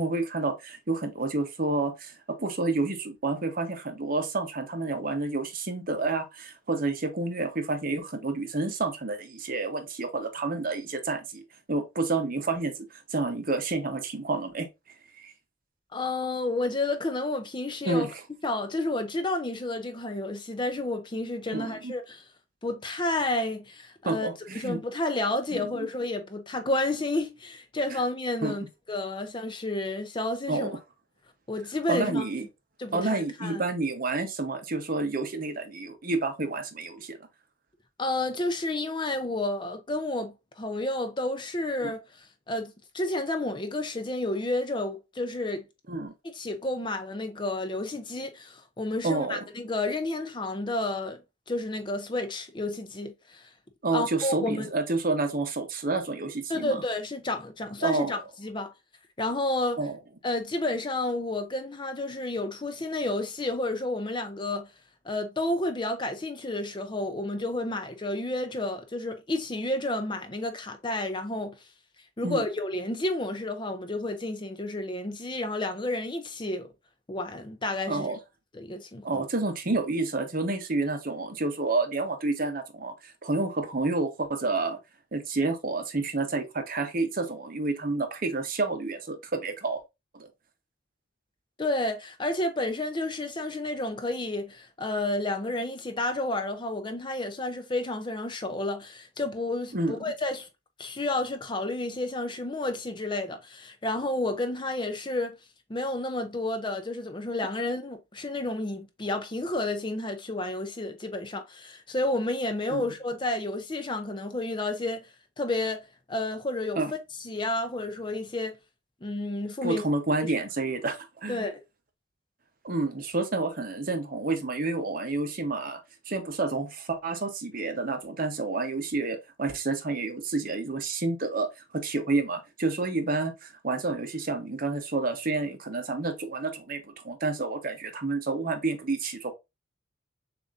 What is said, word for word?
我会看到有很多就是说，呃，不说游戏主播，会发现很多上传他们俩玩的游戏心得呀，或者一些攻略，会发现有很多女生上传的一些问题，或者他们的一些战绩。就不知道您发现这这样一个现象和情况了没？呃，我觉得可能我平时有嗯很少，就是我知道你说的这款游戏，但是我平时真的还嗯，是不太，呃，哦，怎么说，不太了解，或者说也不太关心这方面的那嗯，个像是消息什么的，哦。我基哦，本上那你哦，就不太那你一看。般你玩什么？就是说游戏类的，你有一般会玩什么游戏呢？呃，就是因为我跟我朋友都嗯是，呃，之前在某一个时间有约着，就是嗯，一起购买了那个游戏机。我们是买的哦那个任天堂的，就是那个 Switch 游戏机。然哦，后就手柄呃，我们就说那种手持的那种游戏机吗？对对对，是掌掌算是掌哦机吧。然后，哦呃，基本上我跟他就是有出新的游戏，或者说我们两个呃都会比较感兴趣的时候，我们就会买着约着，就是一起约着买那个卡带。然后，如果嗯有联机模式的话，我们就会进行就是联机，然后两个人一起玩，大概是这样哦。的一个情哦，况。这种挺有意思的，就类似于那种就是说联网对战那种朋友和朋友或者呃结伙成群的在一块开黑这种，因为他们的配合效率也是特别高的。对，而且本身就是像是那种可以，呃，两个人一起搭着玩儿的话，我跟他也算是非常非常熟了，就不不会嗯再需需要去考虑一些像是默契之类的。然后我跟他也是没有那么多的，就是怎么说，两个人是那种以比较平和的心态去玩游戏的，基本上，所以我们也没有嗯说在游戏上可能会遇到一些特别，呃，或者有分嗯，歧呀，或者说一些嗯负面。不同的观点之类的。对。嗯，说实在我很认同，为什么？因为我玩游戏嘛，虽然不是那种发烧级别的那种，但是我玩游戏玩时长也有自己的一种心得和体会嘛。就是说，一般玩这种游戏，像您刚才说的，虽然可能咱们的主玩的种类不同，但是我感觉他们这万变不离其宗。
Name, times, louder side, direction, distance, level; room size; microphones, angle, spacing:
voice 1, 0.0-11.4 11.7-15.3 17.8-18.2 21.5-21.9 24.1-24.8 25.5-25.9 27.9-28.0 28.4-28.6 30.5-30.8 31.9-32.4 32.9-37.2 41.8-41.9 45.9-46.1 49.0-49.4 53.8-56.8 57.8-58.1 59.8-60.0 72.2-72.4 77.9-78.2 79.0-84.8 85.1-89.8 90.1-90.3 99.7-100.0 112.7-112.8 116.8-116.9 119.6-121.5 122.6-125.8 126.1-139.3, right 3 dB, 45° right, 0.8 m, -29 dB
voice 2, 15.9-18.1 18.4-22.2 22.6-24.3 24.5-28.6 28.9-30.7 31.5-32.2 32.8-33.6 38.0-45.6 46.3-53.5 53.9-54.7 56.5-58.7 59.2-59.8 60.2-64.7 65.0-71.6 72.2-76.7 77.1-78.1 78.5-79.0 91.6-100.5 100.8-105.4 105.7-115.1 115.4-116.8 117.2-118.6 119.0-119.8 120.2-120.3 121.3-121.6, left 2 dB, 25° left, 0.5 m, -31 dB
6.9 x 2.6 x 2.5 m
head